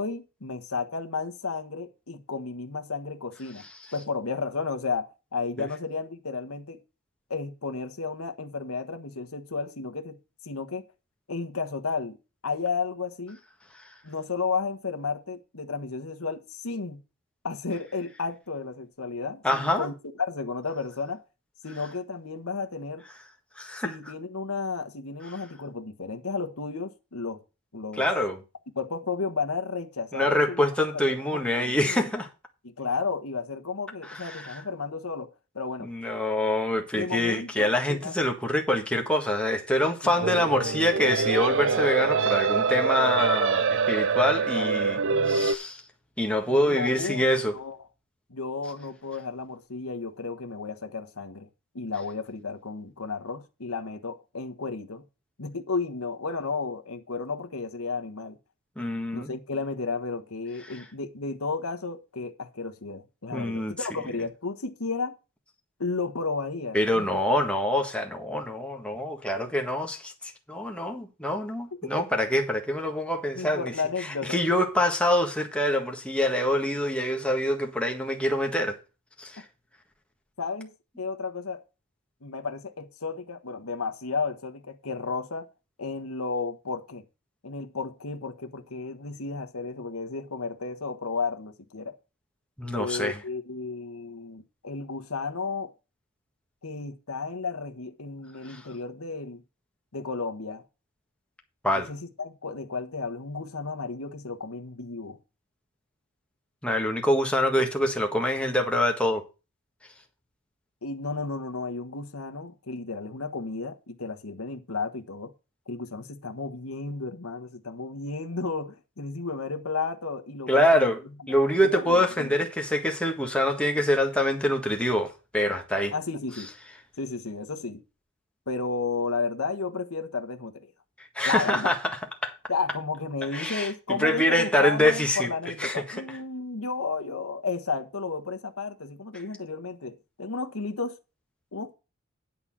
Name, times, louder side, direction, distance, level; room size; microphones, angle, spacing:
voice 1, 0.0-3.6 3.9-6.8 7.3-10.2 10.4-10.8 11.3-12.2 12.4-13.4 14.0-17.0 17.4-21.2 21.6-23.0 23.8-27.4 27.7-28.1 28.7-30.6 30.9-32.1 32.6-35.3 35.5-35.9 36.9-38.2 40.0-40.5 44.4-45.2 46.5-47.3 47.5-47.8 48.3-51.5 51.7-55.0 55.4-58.4 59.1-65.1 65.8-67.1 71.8-71.9 73.3-74.4 80.4-81.6 82.2-85.5 85.8-87.0 87.4-91.9 92.7-95.7 96.6-99.4 99.9-100.6 101.7-105.2 110.8-115.3 115.7-120.9 121.6-122.3 125.9-126.5 127.0-127.8 128.5-130.7 131.2-131.7 132.5-141.0 141.5-141.7, left 4 dB, 80° left, 1.3 m, -33 dB
voice 2, 19.4-19.9 23.6-23.9 28.0-28.4 30.1-32.3 34.1-34.6 35.8-45.0 45.3-45.8 46.2-47.5 58.8-59.3 60.7-60.8 63.3-63.7 66.7-70.1 70.5-73.7 74.3-78.8 79.2-79.4 92.6-93.2 98.5-98.6 101.6-101.9 106.6-109.2 120.5-121.0 121.3-125.9 131.1-131.8 132.2-132.4 133.3-135.3 135.6-135.8, left 1 dB, 5° left, 1.5 m, -25 dB
sound 1, 40.2-45.6, right 5 dB, 60° right, 0.5 m, -24 dB
10.5 x 4.2 x 7.3 m
head